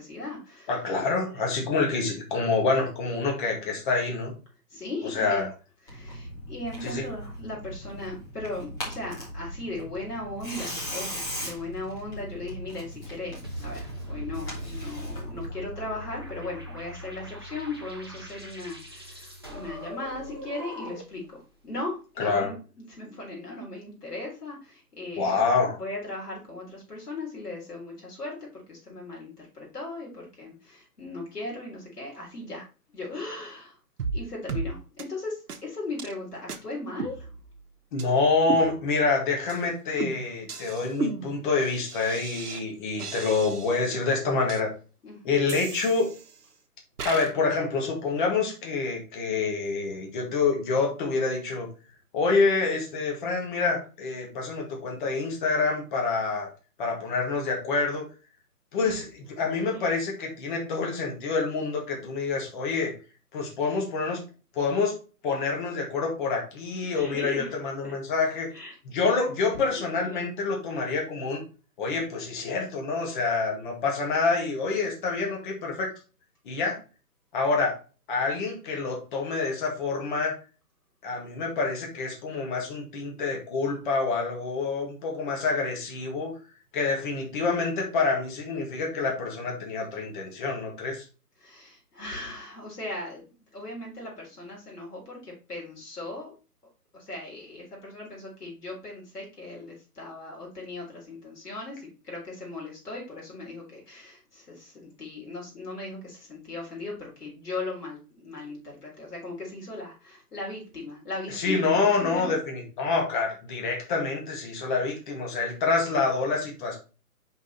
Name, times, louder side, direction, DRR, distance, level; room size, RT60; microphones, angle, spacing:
voice 1, 0.0-0.7 1.3-1.4 4.7-5.4 5.9-22.6 22.9-32.7 32.9-33.8 34.1-37.3 45.0-45.4 58.8-59.0 59.7-59.9 66.8-67.5 67.8-68.0 68.5-69.3 69.6-70.2 70.7-70.9 91.4-96.3 96.9-112.3, left 2 dB, 80° left, -3 dB, 3.7 m, -38 dB
voice 2, 0.7-4.3 5.1-5.5 6.8-7.1 22.2-22.5 25.2-25.8 37.9-44.7 45.2-46.1 47.0-51.7 52.1-56.5 56.8-58.1 58.7-59.0 59.4-62.9 63.3-64.2 64.5-64.9 65.2-68.5 68.9-71.4 71.8-75.9 76.5-76.8 77.3-77.8 78.1-80.3 81.0-86.3 86.7-91.0 111.3-116.8, left 4 dB, 30° left, 0 dB, 2.0 m, -27 dB
Tearing, 5.9-15.5, equal, 5° left, 0.9 m, -38 dB
sound 1, 13.4-21.3, equal, 20° right, 0.5 m, -40 dB
sound 2, 34.0-34.2 34.5-34.7 35.0-35.1 35.5-35.6 36.0-36.1 36.5-36.6 37.0-37.6 38.0-38.1 38.5-39.1 39.5-39.6 40.0-42.6 43.0-43.9 44.5-44.6 45.5-46.5 47.0-47.3, right 4 dB, 75° right, 1.2 m, -35 dB
5.2 x 5.2 x 4.2 m, 0.34 s
hypercardioid pair, 150°, 46 cm